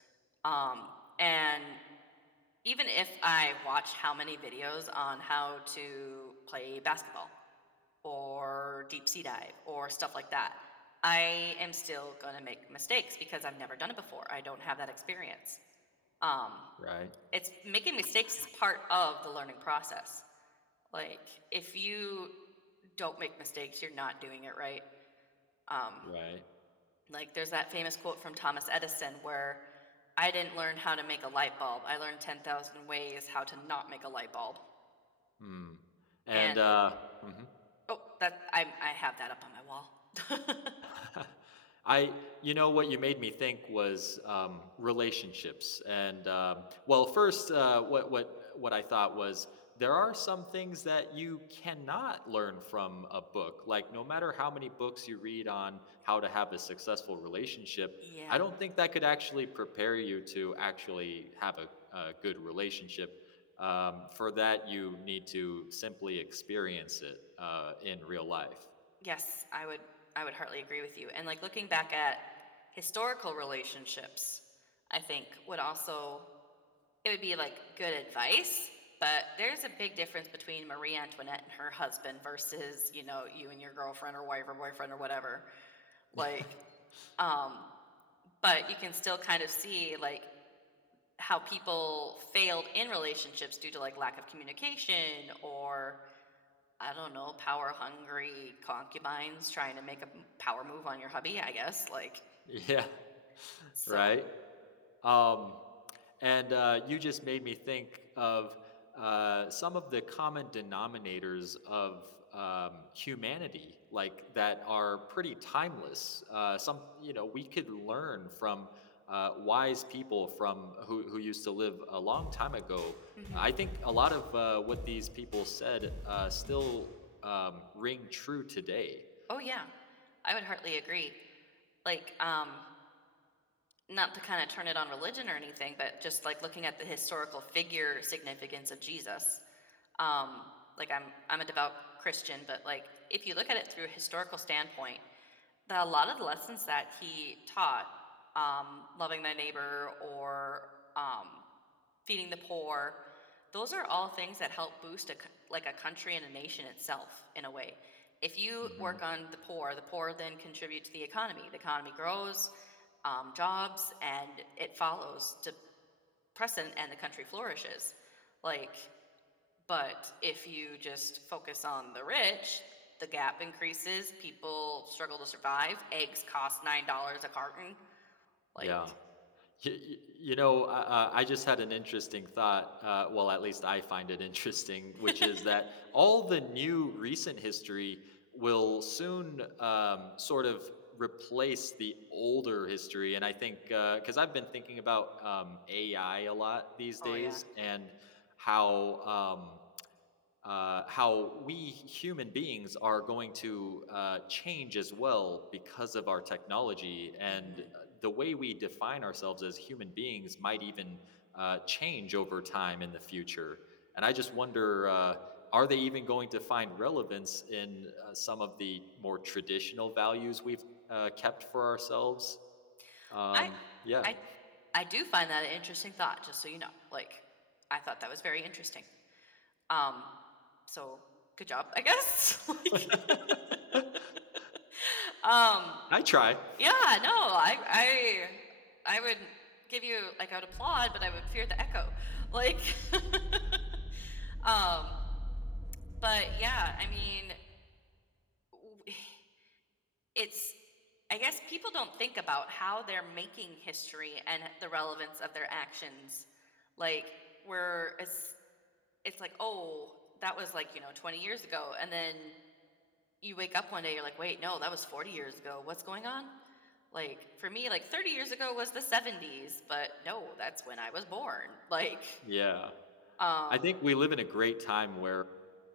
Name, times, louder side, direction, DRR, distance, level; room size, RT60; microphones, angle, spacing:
voice 1, 0.4-0.9 1.2-1.8 2.6-7.3 8.0-10.5 11.0-15.6 16.2-16.6 17.3-20.2 20.9-22.3 23.0-24.8 25.7-26.0 27.1-29.6 30.2-34.5 36.3-36.6 37.9-39.9 40.1-40.6 58.0-58.4 69.0-69.8 70.1-72.2 72.7-74.4 74.9-76.2 77.0-77.5 77.8-78.7 79.0-85.8 86.2-86.4 87.2-87.6 88.4-90.2 91.2-95.9 96.8-102.1 103.8-104.0 123.2-123.5 129.3-129.7 130.2-131.1 131.8-132.6 133.9-139.4 140.0-140.5 140.8-141.7 142.0-142.8 143.1-145.4 145.7-147.9 148.3-150.6 151.0-151.4 152.1-152.9 153.5-162.8 163.0-165.5 166.4-168.9 169.7-172.6 173.0-177.7 178.5-178.7 197.0-197.4 207.3-207.7 222.8-223.5 224.0-224.1 224.7-227.2 227.7-228.8 229.2-229.3 229.7-230.1 230.7-231.0 231.4-232.9 234.7-235.8 236.6-238.4 238.8-239.3 239.7-243.4 243.9-245.0 246.0-247.4 248.5-249.2 250.2-250.5 251.1-256.2 256.8-257.0 257.4-258.3 259.0-259.9 260.2-262.3 263.2-266.3 266.9-272.2 273.2-273.7, left 2 dB, 10° left, 8 dB, 1.1 m, -36 dB
voice 2, 26.0-26.4 35.4-35.8 36.3-36.9 37.2-37.5 40.9-49.5 49.8-55.8 56.0-57.9 58.3-63.1 63.6-68.6 86.1-86.3 86.9-87.1 102.5-103.0 103.4-104.2 105.0-105.5 106.2-107.9 108.2-108.5 108.9-112.0 112.3-118.7 119.1-122.9 123.3-126.9 127.2-129.0 158.8-159.0 178.6-178.9 179.6-185.6 185.9-188.0 188.3-190.6 190.9-197.9 198.4-199.6 200.4-205.4 205.7-211.0 211.3-213.6 213.9-215.2 215.5-220.6 220.9-222.4 223.1-223.5 223.9-224.1 232.9-233.0 233.7-234.1 234.4-234.5 235.9-236.6 272.3-272.7 273.5-275.2, left 6 dB, 80° left, 11 dB, 0.6 m, -34 dB
sound 1, 122.1-122.9 123.2-124.2 124.7-125.5 125.8-126.8, equal, 35° right, 3.1 m, -43 dB
sound 2, 240.5-247.2, equal, 15° right, 1.3 m, -38 dB
30.0 x 20.0 x 8.8 m, 2.3 s
head